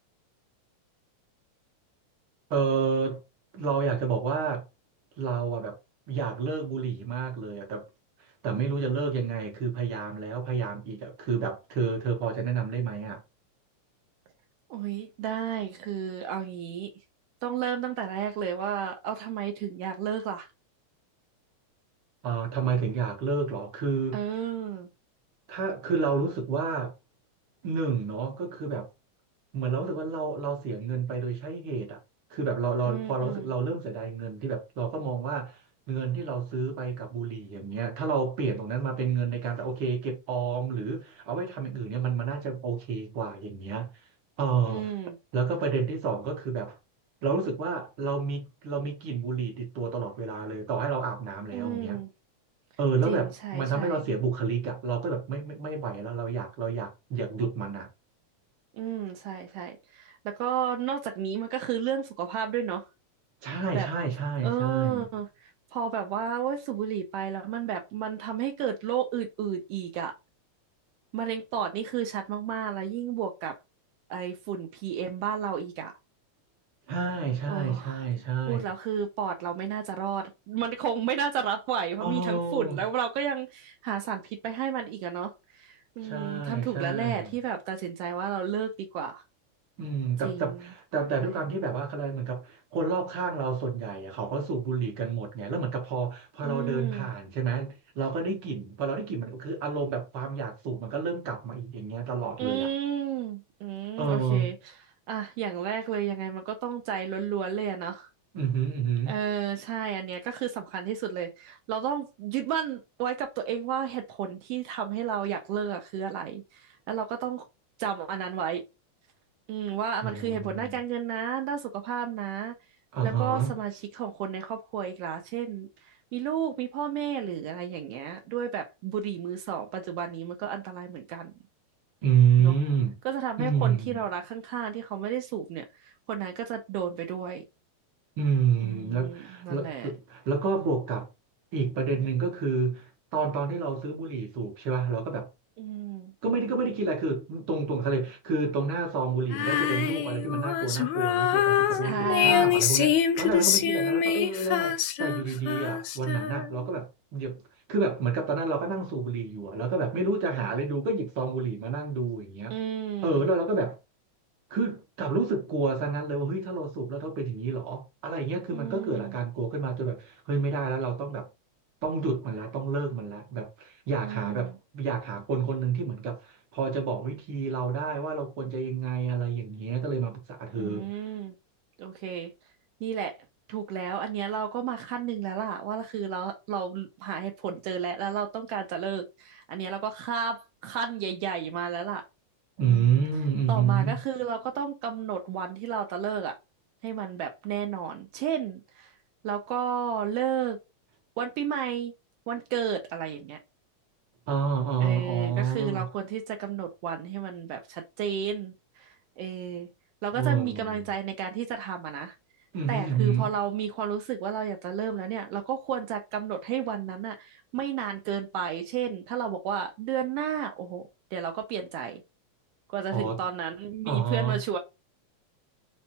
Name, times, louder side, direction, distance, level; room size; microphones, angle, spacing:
voice 1, 2.5-3.2 3.5-4.6 5.2-5.8 6.1-7.9 8.4-13.2 22.2-24.2 25.5-26.9 27.6-28.9 29.5-32.0 32.3-35.6 35.9-43.9 44.4-44.9 45.3-46.8 47.2-52.0 52.8-57.9 63.4-65.1 76.9-78.7 82.0-82.8 86.0-87.3 89.8-102.7 104.0-104.5 108.3-109.2 120.0-120.7 122.9-123.6 132.0-133.0 133.4-134.0 138.2-141.1 141.5-145.3 146.2-157.4 157.7-162.5 163.0-163.8 164.5-171.3 171.8-180.8 192.6-194.0 204.3-205.8 210.1-210.9 212.5-213.3 222.9-223.2 223.9-224.4, right 5 dB, 65° right, 1.3 m, -29 dB
voice 2, 14.7-16.9 17.4-20.5 24.1-24.9 32.9-33.5 44.6-45.2 51.5-52.1 53.0-54.0 58.8-62.9 63.7-63.9 64.4-70.1 71.1-73.6 74.1-75.9 77.5-78.1 78.5-89.2 90.2-90.6 91.2-91.4 96.4-97.1 102.4-104.6 105.1-108.1 109.1-117.4 117.8-118.6 119.5-122.5 123.0-131.3 132.4-132.5 133.0-137.4 138.6-139.9 145.6-146.1 151.8-152.6 153.4-153.9 162.5-163.2 168.5-169.1 174.0-174.6 180.6-181.3 181.8-182.3 182.8-183.2 183.5-192.0 192.6-193.0 193.5-196.4 196.8-198.9 199.2-200.6 201.2-201.9 202.3-203.4 204.8-209.7 210.0-212.1 212.7-220.8 221.1-222.0 222.7-224.6, right 9 dB, 90° right, 1.4 m, -32 dB
Female singing, 149.3-156.7, left 10 dB, 85° left, 1.9 m, -25 dB
5.2 x 2.2 x 2.8 m
omnidirectional pair, 3.3 m